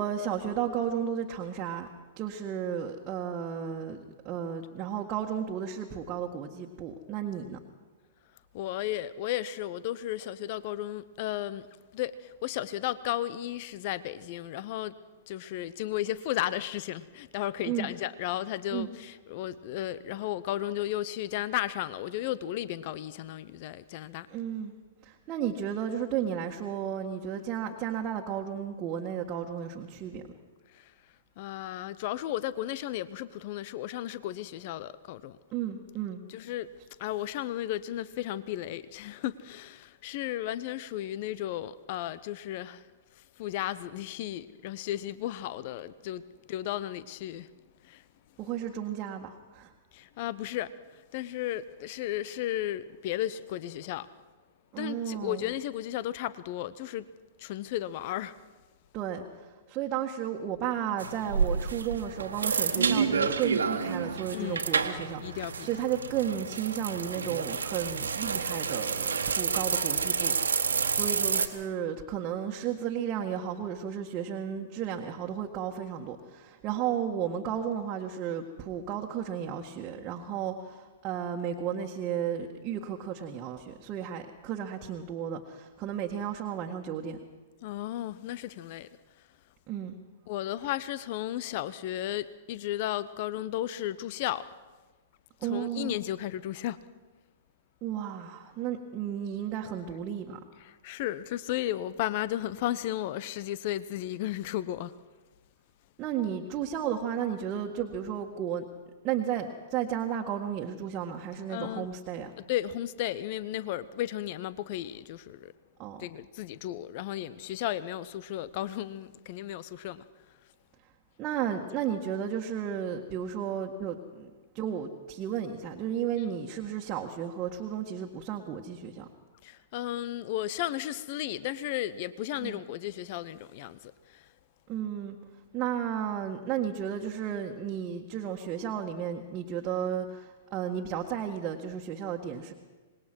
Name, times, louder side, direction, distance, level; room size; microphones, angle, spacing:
voice 1, 0.0-1.9 2.2-7.6 17.6-17.9 18.7-18.9 24.3-24.7 25.0-30.3 35.5-36.2 48.4-49.7 54.7-55.5 58.9-87.2 89.7-89.9 95.4-95.9 97.8-100.4 106.0-108.6 109.0-112.3 115.8-116.0 121.2-124.3 124.6-129.1 132.4-132.6 134.7-135.2 135.5-142.5, right 9 dB, 30° right, 1.7 m, -33 dB
voice 2, 8.5-11.7 11.9-14.9 15.3-24.3 30.7-30.9 31.4-35.4 36.3-36.7 37.0-42.8 43.2-46.2 46.5-47.5 47.8-48.0 49.9-54.1 54.8-57.1 57.4-58.3 64.3-64.6 65.2-65.7 87.6-88.9 90.3-94.4 95.4-96.8 100.6-104.9 111.5-111.9 112.5-115.5 116.0-120.0 129.4-134.3, left 13 dB, 45° left, 0.8 m, -34 dB
sound 1, 61.0-71.5, right 5 dB, 75° right, 1.6 m, -29 dB
26.0 x 20.0 x 6.3 m
figure-of-eight pair, 110°, 0 cm